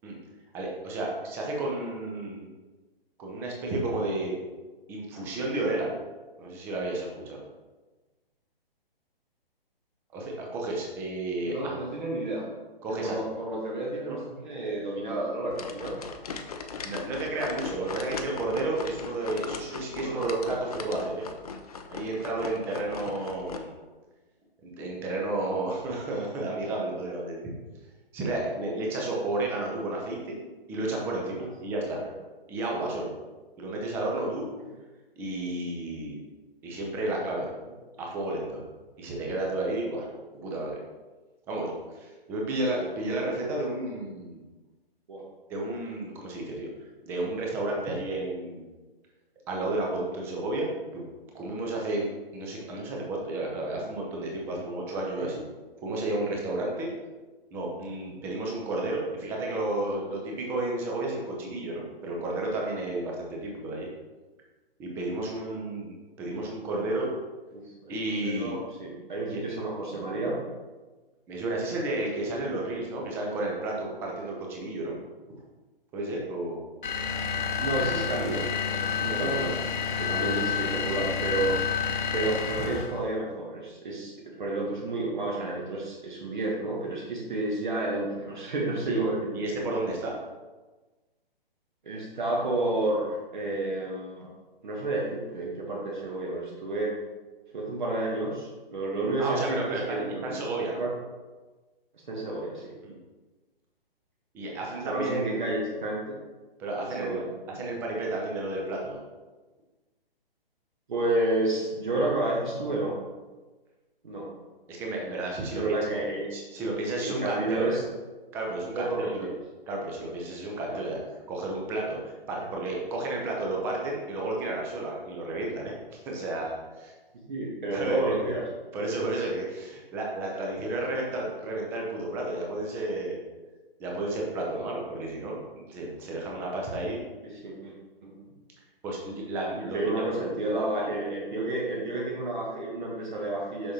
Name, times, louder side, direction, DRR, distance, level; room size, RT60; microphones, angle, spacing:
voice 1, 0.5-2.5 3.2-4.3 4.9-5.9 6.4-7.4 10.1-11.8 12.8-13.2 14.1-14.2 16.8-21.2 21.9-23.7 24.6-27.5 28.1-30.4 30.7-32.0 32.5-33.1 33.6-34.5 35.2-36.2 36.6-37.5 38.0-38.6 39.0-40.1 40.4-40.7 41.5-44.4 45.5-48.6 49.5-51.0 51.3-55.4 55.8-56.9 57.5-63.9 64.8-67.1 67.9-68.6 69.3-69.4 71.3-75.0 75.3-75.4 75.9-76.6 79.0-79.5 88.9-89.1 89.3-90.1 99.2-100.8 102.8-103.0 104.3-105.5 106.6-107.1 107.5-109.0 114.7-115.8 116.3-117.8 118.3-119.3 119.7-121.0 121.3-126.9 127.7-128.2 128.7-133.2 133.8-137.0 138.8-140.0 140.8-140.9, right 2 dB, 10° right, -1 dB, 0.5 m, -32 dB
voice 2, 11.4-12.5 12.9-16.0 20.0-20.2 25.4-25.6 28.6-28.7 31.4-31.5 31.8-32.1 34.6-34.7 45.1-45.3 55.2-55.3 66.3-66.4 67.5-70.4 77.6-79.5 80.0-81.6 82.1-89.3 91.8-94.3 94.6-97.0 97.5-100.5 100.8-101.0 102.1-102.8 104.8-106.2 107.0-107.2 110.9-113.0 114.0-114.3 115.5-116.3 117.0-117.8 118.7-119.4 120.7-120.8 127.3-128.5 134.5-134.7 137.2-137.7 138.0-138.1 139.6-143.7, right 2 dB, 50° right, -3 dB, 1.2 m, -31 dB
sound 1, 15.5-23.6, left 5 dB, 40° left, 0.5 m, -39 dB
sound 2, 76.8-83.0, left 7 dB, 55° left, 0.9 m, -29 dB
6.3 x 5.9 x 2.9 m, 1.2 s
figure-of-eight pair, 130°, 30 cm